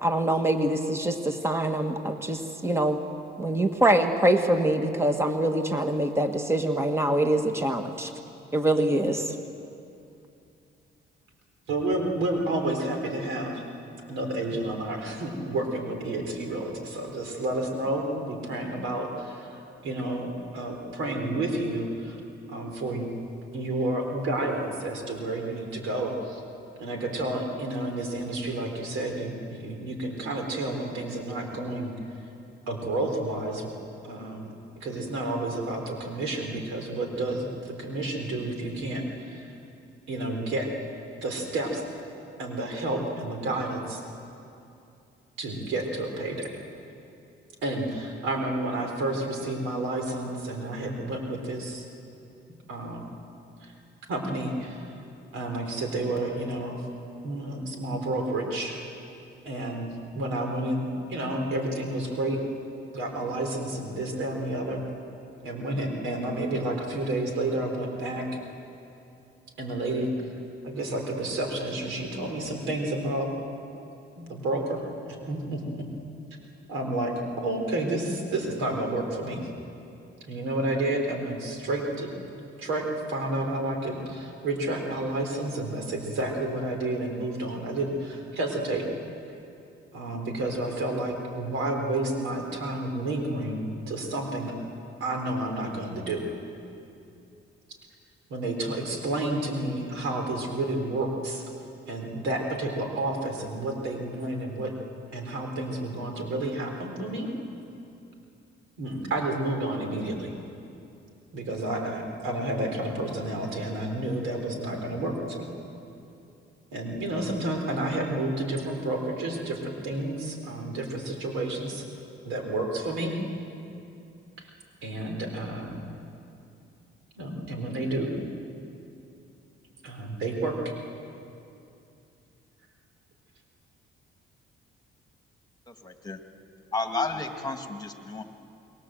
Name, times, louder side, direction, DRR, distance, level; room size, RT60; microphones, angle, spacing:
voice 1, 0.0-3.0 3.4-8.1 8.5-9.3, right 1 dB, 15° right, 6 dB, 1.7 m, -24 dB
voice 2, 11.7-13.6 14.1-22.2 22.5-23.1 23.5-26.4 26.8-31.9 32.7-33.7 34.0-34.5 34.8-39.5 40.1-40.7 41.2-41.8 42.4-44.0 45.4-46.5 47.6-51.9 52.7-53.0 53.6-53.7 54.1-54.9 55.3-56.8 57.2-58.8 59.4-62.4 62.9-64.8 65.4-68.4 69.6-70.1 70.6-73.3 74.2-74.9 75.3-75.8 76.7-79.4 80.3-82.1 82.6-88.9 89.9-94.5 95.0-96.2 98.3-101.4 101.9-104.7 105.1-107.3 108.8-110.3 111.3-115.5 116.7-121.8 122.2-123.1 124.8-125.8 127.2-128.1 129.8-130.7, right 2 dB, 90° right, 3 dB, 4.1 m, -30 dB
voice 3, 135.7-136.2 136.7-138.2, left 3 dB, 20° left, 5 dB, 2.0 m, -32 dB
27.5 x 21.5 x 7.8 m, 2.7 s
cardioid pair, 90°, 20 cm